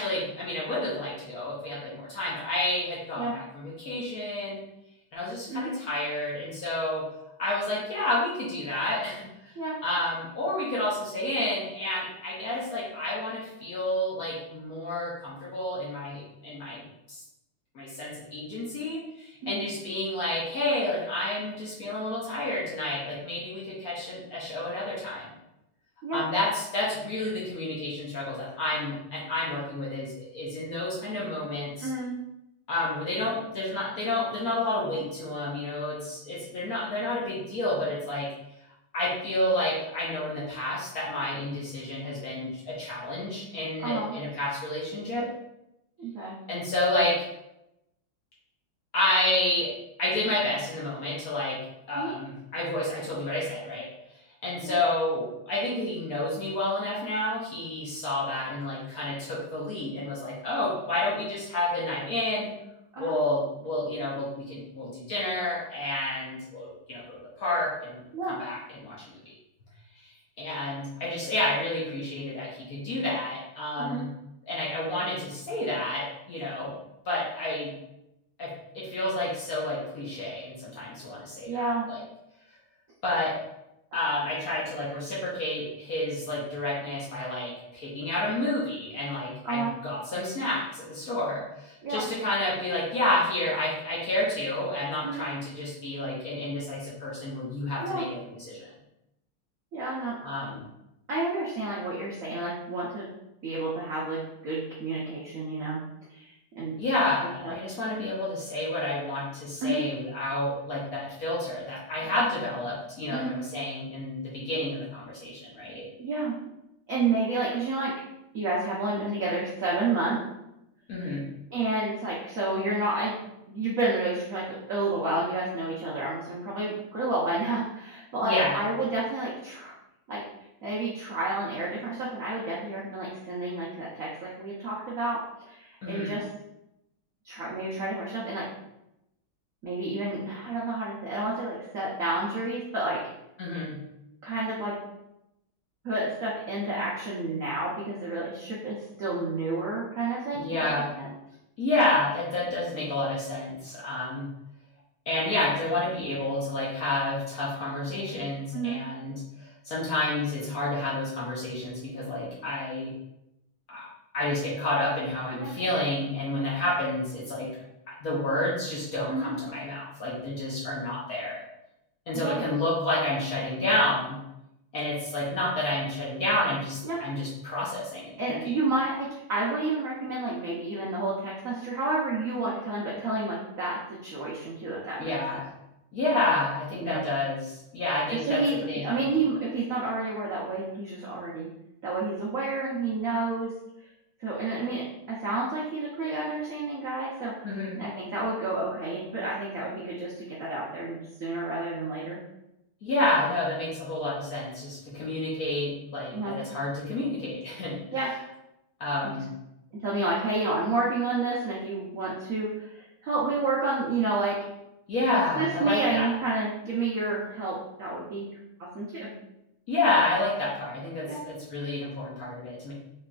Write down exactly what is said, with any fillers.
Actually, I mean, I would have liked to go if we had, like, more time, but I had gotten Yeah. back from vacation, and I was just kinda Mhm. tired, and so I was like, "Yeah, we could do that." Yeah. Um, or we could also stay in, and I guess, like, I wanna feel, like, more comfortable in my in my s my sense of agency, and Mhm. just being like, "Hey, like, I'm just feeling a little tired tonight, like, maybe we could catch an a show another time." Yeah. Um, that's that's really the communication struggles that I'm and I'm working with is is in those kind of moments, Mhm. um, where they don't there's not they don't there's not a lot of weight to 'em, you know, it's it's they're not they're not a big deal, but it's like, I feel like I know in the past that my indecision has been ch a challenge in Uh-huh. in a past relationship. Okay. And so, like I I did my best in the moment to, like, Mhm. um I voiced I told you what I said, right? And Yeah. so, I think he knows me well enough now, he saw that and, like, kinda took the lead and was like, "Oh, why don't we just have the night in? Uh-huh. We'll we'll, you know, we'll we can we'll do dinner, and we'll, you know, go to the park and Yeah. come back and watch a movie." And I just yeah, I really appreciated that he could do that, Mhm. um, and I I wanted to say that, you know, but I I it feels, like, so, like, cliche and sometimes to wanna say that, Yeah. like but, um, I tried to, like, reciprocate his, like, directness by, like, picking out a movie, and, like, I Uh-huh. got some snacks at the store Yeah. just to kinda be like, "Yeah, here, I I care too, I'm not Mhm. trying to just be, like, an indecisive person where you have to Yeah. make every decision." Yeah, no. Um I understand, like, what you're saying, like, want to be able to have, like, good communication, you know, and Yeah, I just wanna be able to say what I want to Mhm. say without, like, that filter that I have developed, you know, like I Mhm. was saying in the beginning of the conversation, right? Yeah. And maybe, like 'cause, you know, like, you guys have only been together seven months Mhm. and it's like so you're not I you've been in a relationship for, like, a a little while, and you guys know each other, I'm assuming probably pretty well by now. But, like, Yeah. I would definitely, like, tr like, maybe trial and error different stuff, and I would definitely recommend, like, sending, like, that text like we had talked about, and Mhm. just try maybe try different stuff, and, like maybe even I don't know how to say I don't wanna say, like, set boundaries, but, like Mhm. kind of, like put stuff into action now because the relationship is still newer kinda thing, if that Yeah. makes sense. Yeah, that that does make a lot of sense, um, and yeah, 'cause I wanna be able to, like, have tough conversations, Mhm. and sometimes it's hard to have those conversations because, like, I I I just get caught up in how I'm Yeah. feeling, and when that happens, it's like, uh, the words just don't Mhm. come to my mouth, like, they just are not there. And so it Yeah. can look like I'm shutting down, and it's, like, not that I'm shutting down, I'm just Yeah. I'm just processing and And you thinking. might like, I would even recommend, like, maybe even the whole text message or however you want to tell him, but tell him, like, that situation too, if that makes Yeah. sense. Yeah, I think that does. Yeah, I Just think so that's the he's I thing. mean, he if he's not already aware that way, he's just already that way he's aware and he knows. So and I mean, it sounds like he's a pretty understanding guy, so Mhm. I think that would go okay, but I think that would be good just to get that out there sooner rather than later. Yeah, no, that makes a whole lot of sense just to communicate, like, Uh-huh. that it's hard to communicate. Yeah. And just Um and tell me like, "Hey, you know, I'm working on this, and if you want to help me work on" you know, like, Yeah, I "assist me like that. and kinda give me your help," that would be awesome too. Yeah, I like that part, I think that's Yeah. that's really an important part of it to me.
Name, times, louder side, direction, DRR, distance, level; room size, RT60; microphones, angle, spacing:
voice 1, 0.0-4.6 5.1-7.0 7.4-9.5 9.8-17.2 17.7-25.3 26.1-31.9 32.7-38.3 38.9-45.2 46.5-47.2 48.9-49.7 50.0-51.6 51.9-53.9 54.4-62.5 63.0-69.3 70.0-70.1 70.4-74.1 74.5-76.7 77.1-77.7 78.4-82.0 83.0-83.3 83.9-98.7 100.2-100.6 106.8-115.9 120.9-121.3 128.2-128.6 135.8-136.1 143.4-143.8 150.3-151.0 151.6-154.3 155.1-162.9 163.7-163.9 164.1-167.5 167.9-171.4 172.1-174.2 174.7-178.6 185.0-185.5 185.9-188.4 188.7-189.0 197.4-197.8 202.8-207.8 208.8-209.3 214.9-216.1 219.7-222.7, left 2 dB, 65° left, -5 dB, 0.9 m, -30 dB
voice 2, 31.8-32.2 43.8-44.2 46.0-46.4 51.9-52.1 54.6-54.8 62.9-63.2 68.1-68.4 73.8-74.0 81.5-81.9 83.9-84.1 89.4-89.7 91.8-92.1 95.0-95.2 97.8-98.1 99.7-100.2 101.1-103.1 103.4-105.8 106.1-106.8 107.4-107.5 109.6-109.8 113.1-113.3 116.0-116.4 116.9-117.9 118.3-120.2 121.5-123.2 123.5-129.7 130.1-130.2 130.6-136.3 137.2-138.5 139.6-143.0 144.2-144.8 145.8-151.1 158.5-158.8 165.3-165.5 169.1-169.3 172.1-172.4 176.8-177.0 178.2-185.1 186.7-187.0 188.1-191.5 191.8-193.5 194.2-202.2 206.1-206.4 207.9-208.2 209.7-214.4 215.1-218.3 218.7-219.1 221.1-221.2, right 2 dB, 85° right, -5 dB, 0.7 m, -30 dB
4.0 x 3.2 x 2.3 m, 0.86 s
omnidirectional pair, 2.4 m